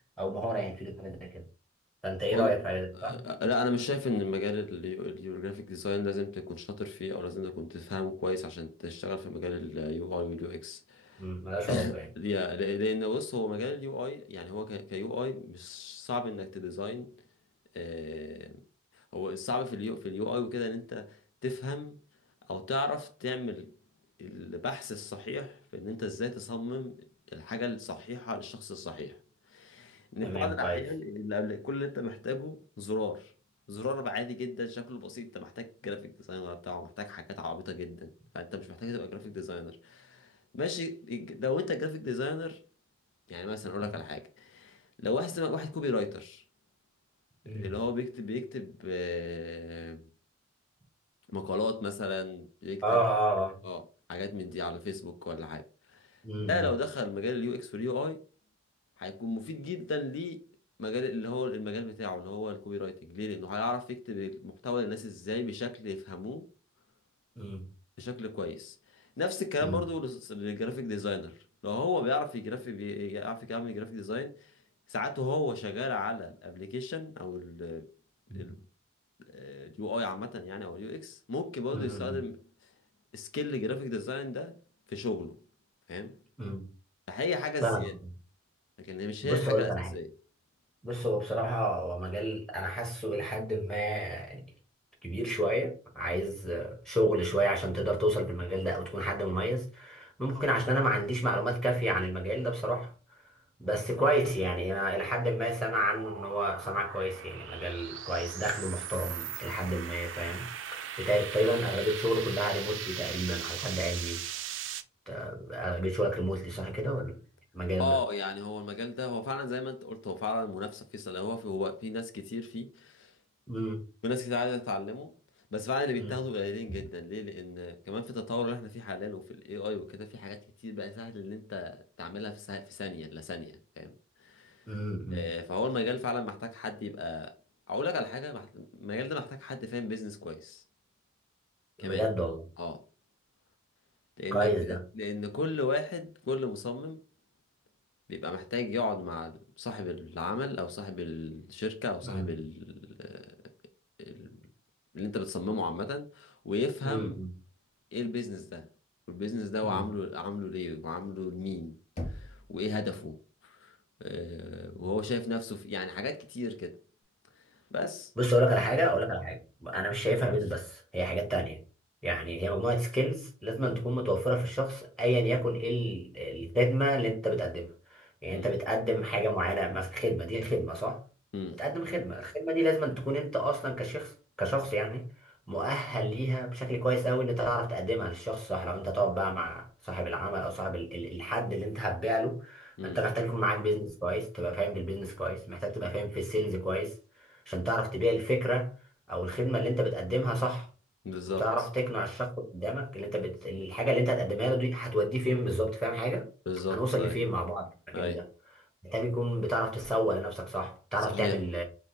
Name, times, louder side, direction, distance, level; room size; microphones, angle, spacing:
voice 1, 0.2-1.4 2.0-3.2 11.2-12.0 30.2-30.8 43.8-43.9 47.4-47.7 52.8-53.6 56.2-56.7 67.4-67.7 69.6-69.8 78.3-78.5 81.7-82.2 86.4-86.6 87.6-87.8 89.2-90.0 90.8-94.4 95.0-102.9 103.6-114.4 115.1-117.2 117.5-118.0 123.5-123.8 126.0-126.1 134.7-135.3 141.8-142.4 144.3-144.8 152.0-152.3 156.8-157.3 159.6-159.8 164.8-164.9 168.2-171.6 172.0-181.0 181.6-196.9 197.5-198.7 199.1-200.7 201.4-206.3 206.7-208.2 208.8-211.6, equal, ahead, 1.1 m, -30 dB
voice 2, 3.0-11.3 11.7-17.1 17.7-18.6 19.1-22.0 22.5-23.7 24.2-27.1 27.3-29.2 29.5-33.3 33.7-42.6 43.3-46.4 47.5-50.0 51.3-52.9 53.6-53.8 54.1-55.6 55.9-56.0 56.5-58.2 59.0-60.4 60.8-66.4 68.0-71.4 71.6-74.3 74.9-77.9 78.3-78.6 79.3-82.4 83.1-84.6 84.9-85.4 85.9-86.2 87.1-87.9 88.8-90.1 117.8-123.1 124.0-125.1 125.5-133.9 134.2-134.6 135.1-137.4 137.7-140.6 141.8-142.1 142.6-142.8 144.2-147.0 148.1-153.3 154.0-154.4 154.9-157.2 157.9-158.7 159.1-161.8 162.1-163.2 163.4-163.8 164.0-166.8 167.7-168.1 170.4-170.5 178.3-178.5 181.3-181.6 192.8-193.0 201.0-201.5 206.5-207.2 207.9-208.3 211.1-211.4, left 3 dB, 85° left, 0.4 m, -34 dB
sound 1, 104.6-114.8, right 10 dB, 85° right, 0.4 m, -40 dB
Knock, 162.0-162.9, left 1 dB, 35° left, 0.7 m, -40 dB
5.1 x 2.0 x 4.0 m
head